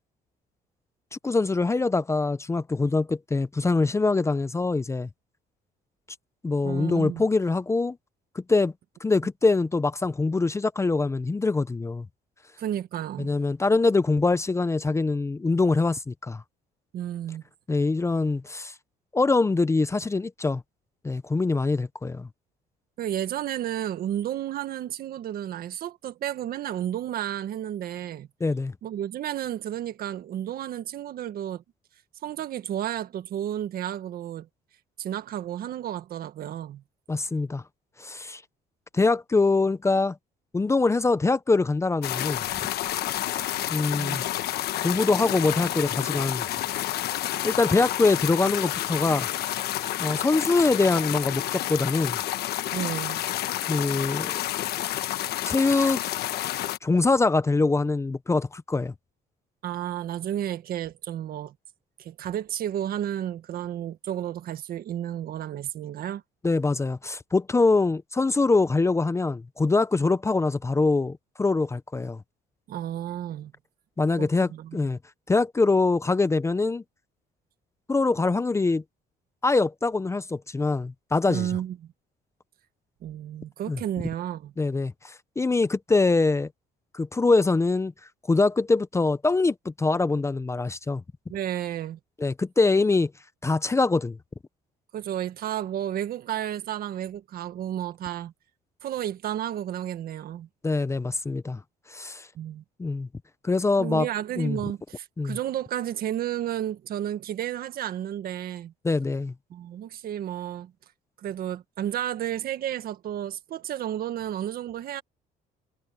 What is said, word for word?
축구 선수를 하려다가 중학교, 고등학교 때 부상을 심하게 당해서 이제 뭐 운동을 음, 포기를 하고 그때 근데 그때는 또 막상 공부를 시작하려고 하면 힘들거든요. 그니까요. 왜냐면 다른 애들 공부할 시간에 자기는 운동을 해왔으니까. 음, 네, 이런 어려움들이 사실은 있죠. 네, 고민이 많이 될 거예요. 그 예전에는 운동하는 친구들은 아예 수업도 빼고 맨날 운동만 했는데, 네네. 뭐 요즘에는 들으니까 운동하는 친구들도 성적이 좋아야 또 좋은 대학으로 진학하고 하는 것 같더라고요. 맞습니다. 대학교, 그러니까 운동을 해서 대학교를 간다라는 거는 음, 공부도 하고 뭐 대학교를 가지만 일단 대학교에 들어가는 것부터가 어, 선수에 대한 뭔가 목적보다는 네. 그 체육 종사자가 되려고 하는 목표가 더 클 거예요. 아, 나중에 이렇게 좀 뭐, 이렇게 가르치고 하는 그런 쪽으로도 갈 수 있는 거란 말씀인가요? 네, 맞아요. 보통 선수로 가려고 하면 고등학교 졸업하고 나서 바로 프로로 갈 거예요. 어, 만약에 대학, 그렇구나. 예, 대학교로 가게 되면은 프로로 갈 확률이 아예 없다고는 할 수 없지만 낮아지죠. 음, 음, 네, 그렇겠네요. 네네. 이미 그때 그 프로에서는 고등학교 때부터 떡잎부터 알아본다는 말 아시죠? 네. 네, 그때 이미 다 채가거든요. 그죠. 다 뭐 외국 갈 사람 외국 가고 뭐 다 프로 입단하고 그러겠네요. 네네, 맞습니다. 음. 음, 그래서 우리 막, 아들이 음, 뭐 그 음, 정도까지 재능은 저는 기대를 하지 않는데 네네. 어, 혹시 뭐 그래도 남자들 세계에서 또 스포츠 정도는 어느 정도 해야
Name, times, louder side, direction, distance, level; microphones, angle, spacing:
voice 1, 1.2-5.1 6.4-8.0 8.3-8.7 9.0-12.1 13.2-16.4 17.7-18.7 19.1-20.6 21.0-22.3 28.4-28.7 37.1-37.6 38.0-38.4 38.9-40.2 40.5-42.4 43.7-44.2 44.8-46.4 47.4-49.3 50.0-52.2 53.6-54.3 55.4-56.0 56.8-58.9 66.4-72.2 74.0-75.0 75.3-76.8 77.9-78.8 79.4-81.5 83.7-83.8 84.6-86.5 86.9-87.9 88.3-91.0 92.2-93.1 93.4-94.2 100.6-101.6 101.9-102.3 102.8-103.1 103.4-104.1 104.4-104.6 105.2-105.4 108.8-109.3, left 3 dB, 15° left, 0.7 m, -24 dB
voice 2, 6.6-7.2 12.6-13.3 16.9-17.4 23.0-28.3 28.8-31.6 32.2-34.5 35.0-36.8 44.0-44.2 52.7-53.2 59.6-61.5 62.0-66.2 72.7-73.5 74.2-74.8 81.3-81.8 83.0-84.5 91.3-92.0 94.9-98.3 98.8-100.5 102.3-102.6 103.8-108.7 109.5-110.7 111.2-115.0, right 11 dB, 60° right, 1.7 m, -32 dB
sound 1, 42.0-56.8, left 13 dB, 70° left, 1.2 m, -29 dB
cardioid pair, 110°, 17 cm